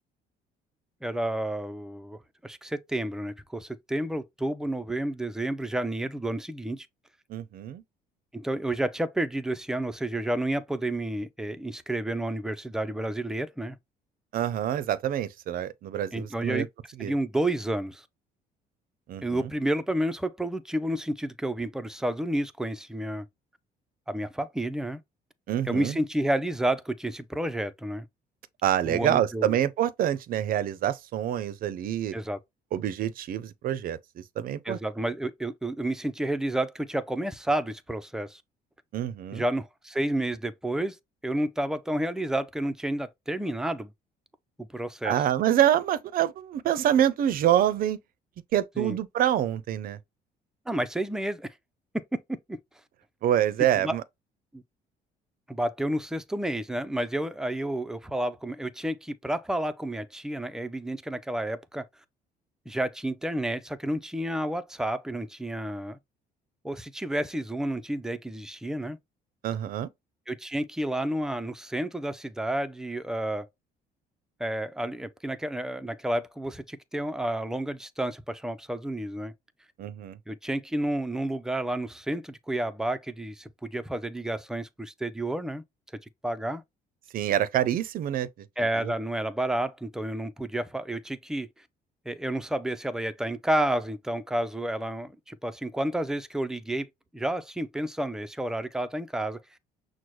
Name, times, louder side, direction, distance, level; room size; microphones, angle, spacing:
voice 1, 1.0-6.9 8.3-13.8 16.1-16.7 17.0-18.0 19.2-23.3 24.1-25.0 25.6-28.0 28.9-29.6 32.1-32.4 34.7-38.4 39.3-41.0 41.2-43.9 44.6-45.2 48.8-49.0 50.7-51.5 51.9-52.6 53.8-54.0 54.5-54.6 55.5-61.8 62.7-66.0 66.6-69.0 70.3-73.5 74.4-79.3 80.3-85.6 86.2-86.6 88.6-91.5 92.1-96.9 97.1-99.4, right 1 dB, 5° right, 0.4 m, -30 dB
voice 2, 7.3-7.8 14.3-16.7 17.0-17.1 19.1-19.5 25.5-26.0 28.6-32.2 32.7-34.8 38.9-39.4 45.0-48.0 48.5-50.0 53.2-54.0 69.4-69.9 79.8-80.2 87.1-88.5 88.8-88.9, right 11 dB, 55° right, 0.5 m, -26 dB
6.1 x 2.1 x 3.1 m
cardioid pair, 110°, 17 cm